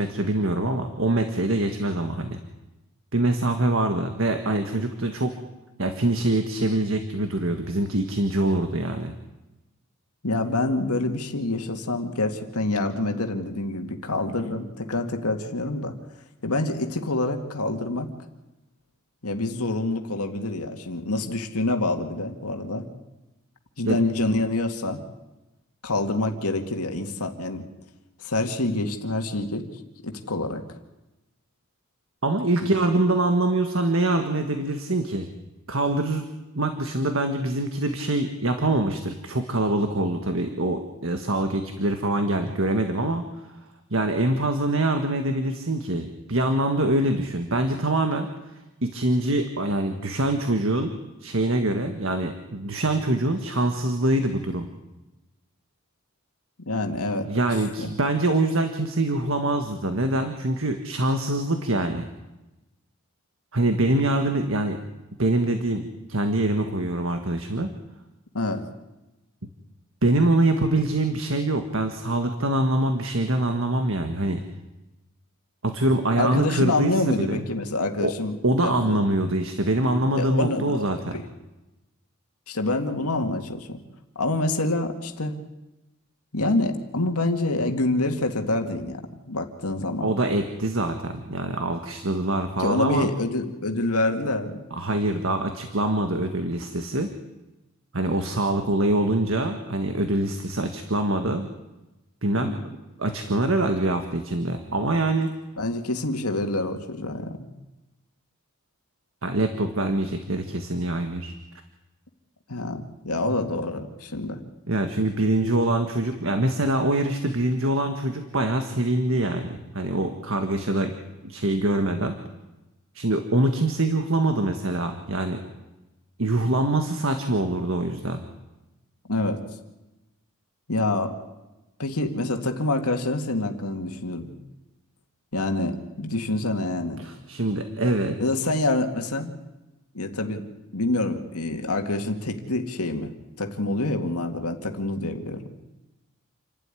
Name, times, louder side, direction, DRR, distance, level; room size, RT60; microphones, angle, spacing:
voice 1, 0.0-2.4 3.1-5.3 5.8-9.1 23.8-24.0 32.2-35.3 35.7-36.2 36.5-43.2 43.9-48.3 48.8-50.9 51.2-54.7 57.2-62.1 63.5-64.8 65.2-67.7 70.0-74.4 75.6-77.5 78.0-78.1 78.4-81.2 90.0-93.1 94.7-97.1 97.9-101.5 102.2-102.6 103.0-105.3 109.2-111.3 113.3-113.4 114.7-120.9 121.2-122.1 122.9-125.4 126.2-128.2 137.0-138.2, right 1 dB, 60° right, 6 dB, 1.6 m, -24 dB
voice 2, 10.2-15.9 16.4-18.1 19.2-22.8 23.8-25.0 25.8-27.6 28.2-29.6 30.0-30.6 32.6-32.7 56.7-57.3 57.8-57.9 68.3-68.6 76.2-79.0 80.2-81.3 82.5-83.8 84.2-85.3 86.3-89.0 89.3-90.1 92.6-94.6 102.4-102.5 105.6-107.5 112.5-114.4 129.1-129.4 130.7-131.1 131.8-134.4 135.3-137.1 138.2-139.3 139.9-140.4 140.7-145.4, left 2 dB, 85° left, 4 dB, 2.2 m, -26 dB
28.0 x 12.5 x 9.9 m, 1.0 s
head